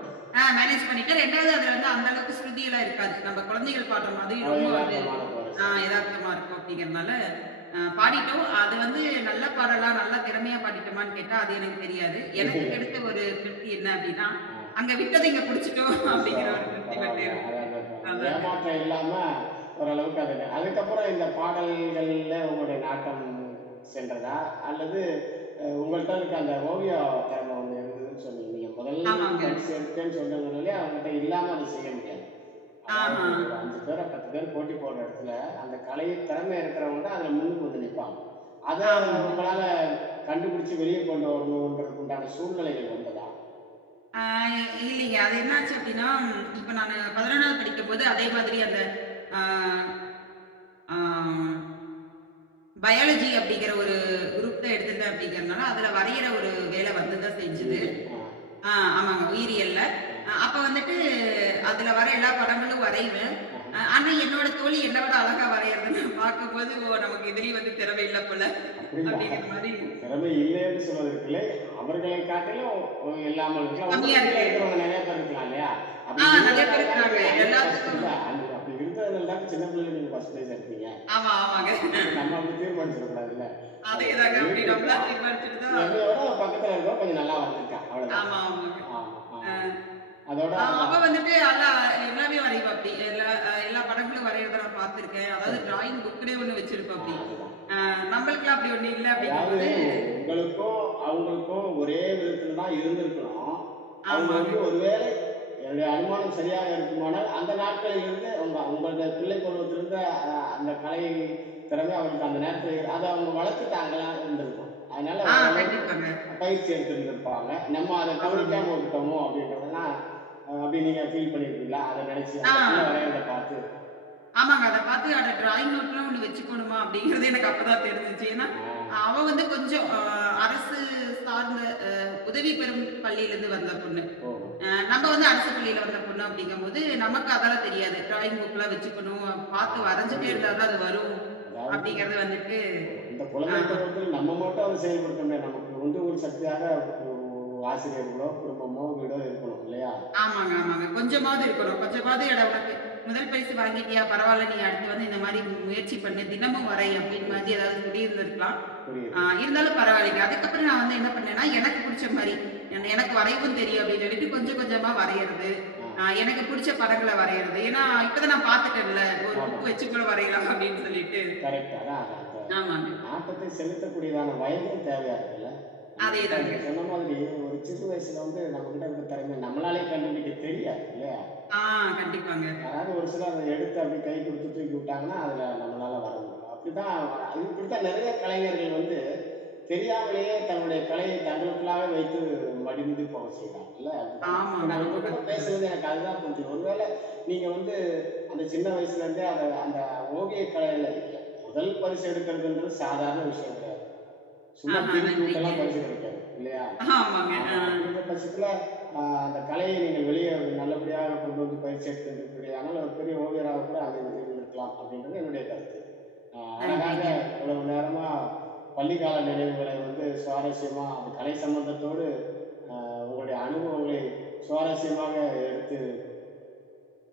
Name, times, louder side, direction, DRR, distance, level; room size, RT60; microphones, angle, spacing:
voice 1, 0.3-5.1 5.6-7.3 7.7-14.4 14.7-16.7 16.9-17.4 18.0-18.5 29.0-29.6 32.9-33.5 38.8-39.3 44.1-48.9 49.3-49.9 50.9-51.6 52.8-57.9 58.6-59.9 60.2-63.4 63.7-68.5 68.8-69.9 73.9-74.6 76.2-78.2 81.1-82.2 83.8-86.0 88.1-88.9 89.4-89.8 90.6-97.2 97.7-100.1 104.0-104.5 115.2-116.2 118.2-118.7 122.4-122.9 124.3-128.5 128.9-134.1 134.6-141.2 141.7-142.9 143.5-143.8 150.1-152.8 153.0-158.6 159.1-162.4 162.7-165.6 166.0-171.4 172.5-172.9 176.0-176.6 181.5-182.6 194.2-195.5 204.7-205.7 206.8-207.9 216.6-217.1, right 3 dB, 75° right, -2 dB, 2.5 m, -25 dB
voice 2, 4.4-6.1 12.4-12.8 14.5-14.7 16.0-19.5 19.8-25.3 25.6-32.3 32.8-38.2 38.6-40.0 40.2-43.3 57.5-58.4 60.1-60.2 63.5-63.8 68.9-69.5 69.8-81.0 81.5-83.5 83.9-85.1 85.7-88.2 88.8-89.7 90.3-91.0 95.4-95.7 97.0-98.1 99.2-103.6 104.1-105.2 105.6-111.4 111.7-115.7 116.3-120.0 120.5-123.7 128.5-129.0 134.2-134.5 139.5-140.5 141.5-142.1 142.9-150.0 156.6-157.5 158.9-159.2 162.8-162.9 165.8-166.0 169.3-169.6 171.4-175.6 176.0-181.3 182.5-189.2 189.7-203.8 204.6-206.8 207.3-215.8 216.3-218.3 218.8-222.2 222.6-224.1 224.5-226.0, right 1 dB, 5° right, -5 dB, 2.1 m, -30 dB
25.0 x 22.0 x 9.8 m, 2.9 s
head